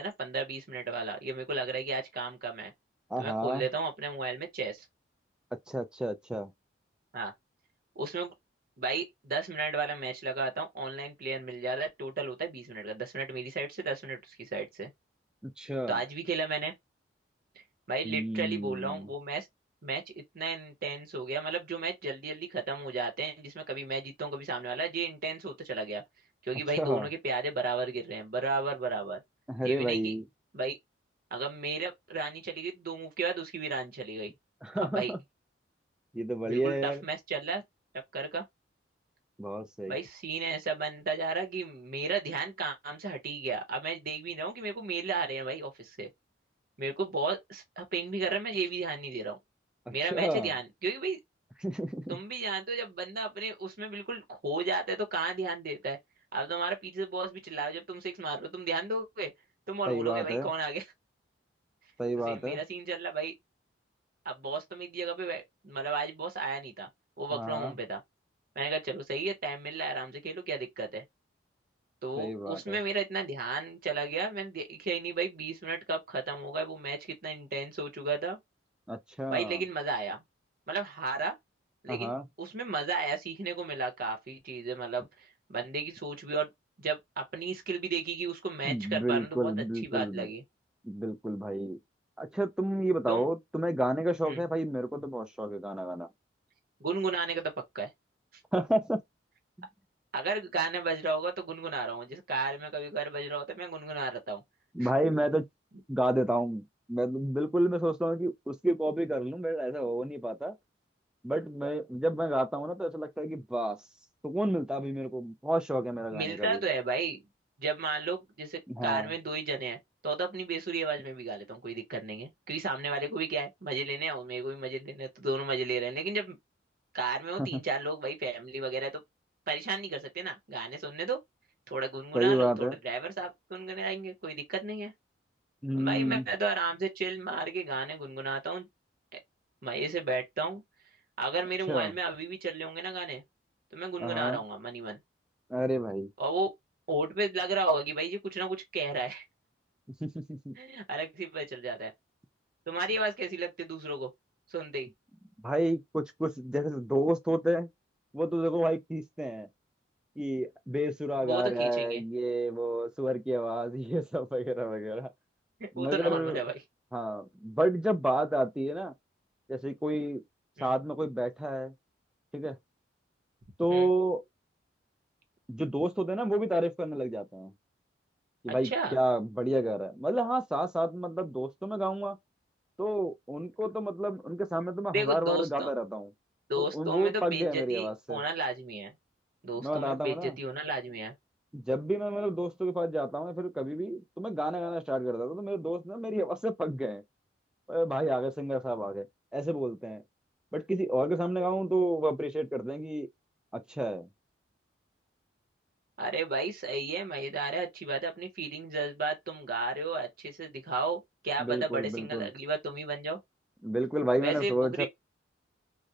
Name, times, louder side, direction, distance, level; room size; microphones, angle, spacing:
voice 1, 0.0-2.7 3.2-4.9 7.1-7.3 8.0-8.3 8.8-14.9 15.9-16.7 17.9-19.5 19.8-20.0 20.3-26.0 26.4-29.2 29.6-30.1 30.5-30.8 31.3-34.3 34.8-35.1 36.4-37.6 38.1-38.4 39.9-46.1 46.8-49.4 49.9-51.2 52.1-56.0 56.3-59.3 59.7-60.8 62.3-63.3 64.2-66.9 67.2-68.0 68.6-71.0 72.0-78.4 79.3-80.2 80.7-81.4 81.8-82.1 82.4-86.5 86.8-89.5 89.8-90.4 93.1-93.2 94.2-94.4 96.8-97.9 100.1-104.4 104.8-104.9 116.1-117.2 117.6-126.4 126.9-129.0 129.5-131.2 131.7-134.9 135.8-138.7 139.6-140.6 141.2-143.2 143.7-145.0 146.2-146.5 146.9-149.2 150.6-151.9 152.7-154.1 154.5-154.9 161.2-162.0 165.6-166.5 170.6-170.7 173.7-173.9 178.5-179.0 184.9-185.7 186.5-188.9 189.4-191.1 206.0-213.2 214.2-214.9, right 3 dB, 55° right, 0.7 m, -33 dB
voice 2, 3.1-3.6 5.7-6.5 15.4-16.0 18.0-19.1 26.8-27.1 29.5-30.2 34.6-35.2 36.1-37.0 39.4-40.0 50.0-50.5 51.6-52.2 59.9-60.5 62.0-62.6 67.3-67.7 72.2-72.8 78.9-79.6 81.9-82.2 88.6-90.3 90.8-91.8 92.2-96.1 98.5-99.0 99.6-99.7 104.7-105.5 105.9-110.5 111.2-113.8 114.2-116.6 118.7-119.1 127.4-127.6 132.1-132.8 135.6-136.2 141.7-141.9 144.0-144.4 145.5-146.1 150.0-150.5 155.4-157.7 158.1-159.5 160.2-165.1 165.7-166.4 166.9-168.9 169.5-170.2 170.6-171.7 172.3-172.6 173.6-174.2 175.5-177.5 178.4-182.2 182.8-186.1 186.6-188.2 189.6-190.4 191.5-197.0 197.7-199.1 199.3-200.0 200.5-203.1 203.5-204.1 211.4-212.3 213.6-214.9, right 1 dB, 5° right, 0.3 m, -30 dB
2.7 x 2.0 x 2.3 m
head